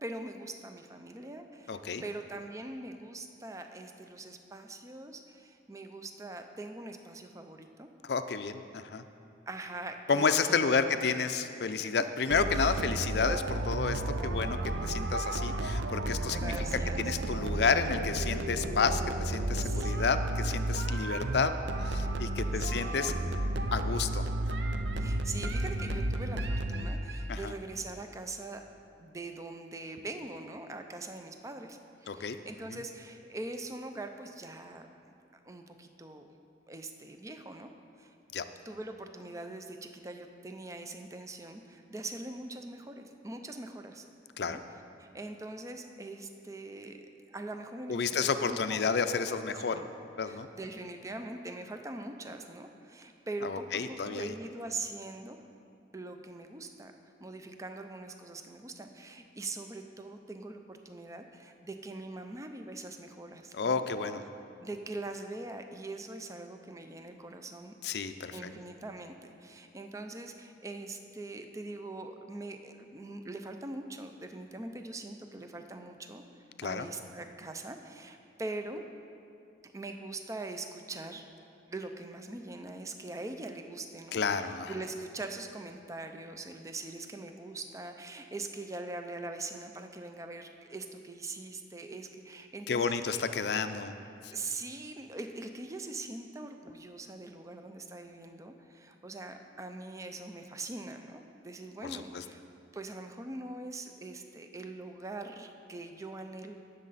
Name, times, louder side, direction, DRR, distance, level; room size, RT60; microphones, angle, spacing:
voice 1, 0.0-7.9 9.5-10.9 11.8-11.9 12.5-12.8 16.3-17.1 19.6-20.4 22.5-23.2 25.0-28.6 29.0-35.1 35.4-36.3 36.7-37.7 38.0-38.2 38.6-44.0 44.4-44.6 45.0-48.9 49.7-49.9 50.2-55.4 55.9-56.9 57.2-63.8 64.6-67.7 68.3-78.8 79.7-81.3 81.7-93.2 94.3-102.4 102.7-106.5, right 2 dB, 15° right, 6 dB, 0.5 m, -42 dB
voice 2, 1.7-2.0 8.0-9.0 10.1-16.5 17.0-21.5 21.8-23.1 23.7-24.2 27.3-27.5 32.1-32.4 32.7-32.8 38.3-38.4 44.4-44.6 47.9-49.8 50.2-50.5 53.4-54.3 63.5-64.2 67.8-68.5 76.6-76.9 84.1-84.7 92.7-93.9 94.2-94.3 101.8-102.2, left 5 dB, 65° left, 9 dB, 0.5 m, -31 dB
sound 1, 12.3-27.2, right 1 dB, 80° right, 0.6 m, -32 dB
17.5 x 6.5 x 4.1 m, 2.6 s
head